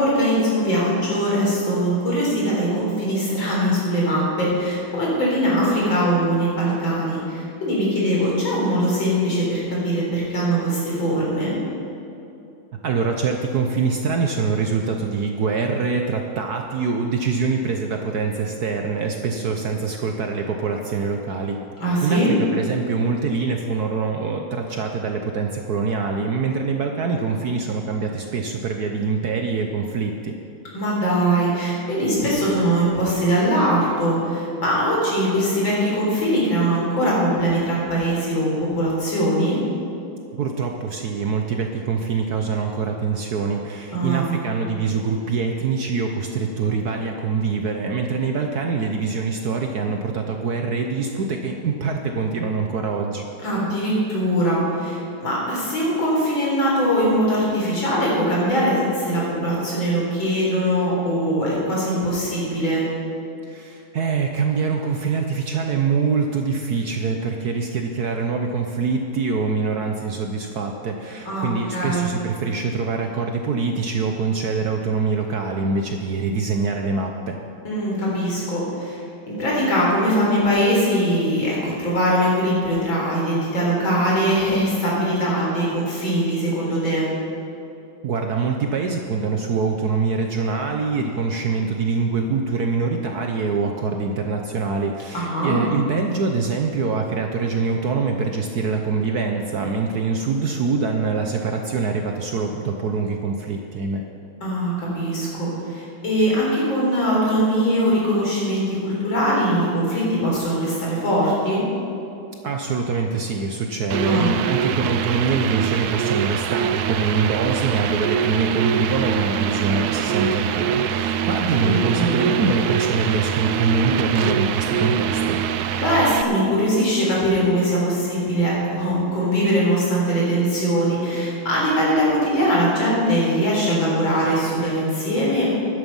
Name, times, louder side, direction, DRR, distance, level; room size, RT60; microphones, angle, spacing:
voice 1, 0.0-11.5 21.8-22.3 30.7-39.6 43.9-44.4 53.4-62.8 71.3-72.1 77.6-79.0 79.3-87.1 95.1-95.6 104.4-111.6 114.0-114.3 121.5-122.3 125.8-135.4, equal, 65° left, -5 dB, 4.8 m, -21 dB
voice 2, 12.8-21.6 22.0-30.3 40.4-53.3 63.4-77.4 88.0-104.0 112.4-125.4, right 4 dB, 60° right, 3 dB, 1.1 m, -24 dB
sound 1, 113.9-126.2, right 9 dB, 85° right, 0.8 m, -24 dB
13.5 x 11.0 x 5.4 m, 2.8 s
omnidirectional pair, 2.3 m